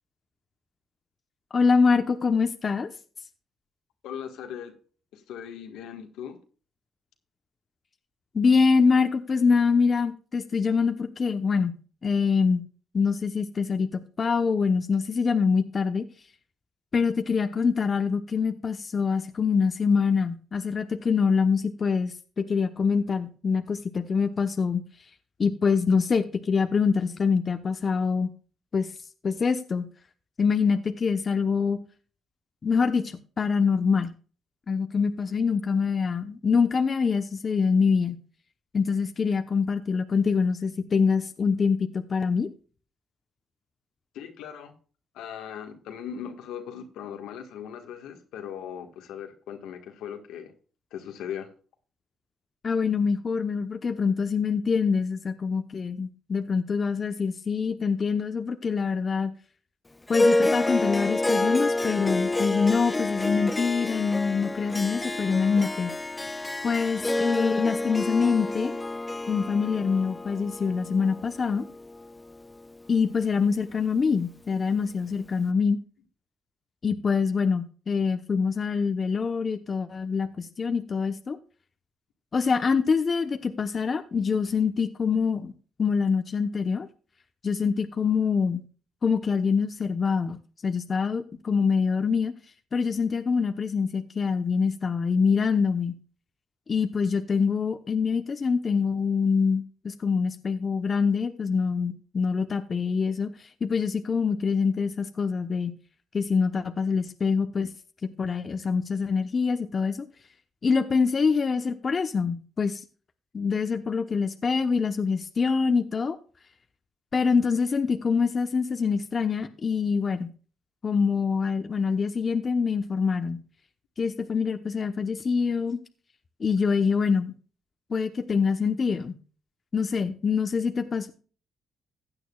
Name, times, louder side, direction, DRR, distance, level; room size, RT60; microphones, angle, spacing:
voice 1, 1.5-2.9 8.3-11.7 12.0-12.7 12.9-16.0 16.9-24.8 25.4-28.3 28.7-28.9 29.2-29.9 30.4-31.8 32.6-34.1 34.7-38.2 38.7-42.5 52.6-59.3 60.1-65.9 66.6-68.7 69.3-71.7 72.9-75.8 76.8-81.4 82.3-85.5 85.8-86.9 87.4-88.6 89.0-90.4 90.6-92.3 92.7-96.0 96.7-105.7 106.1-107.7 108.0-110.1 110.6-112.8 113.3-116.2 117.1-120.3 120.8-123.4 124.0-125.8 126.4-127.3 127.9-129.1 129.7-131.1, left 5 dB, 45° left, 7 dB, 0.9 m, -25 dB
voice 2, 4.0-4.7 5.1-6.4 44.1-44.7 45.1-50.5 50.9-51.5, left 8 dB, 85° left, 5 dB, 1.6 m, -39 dB
Harp, 60.1-72.6, left 2 dB, 20° left, 0.5 m, -28 dB
15.5 x 9.1 x 2.4 m, 0.38 s
supercardioid pair, 60°, 0 cm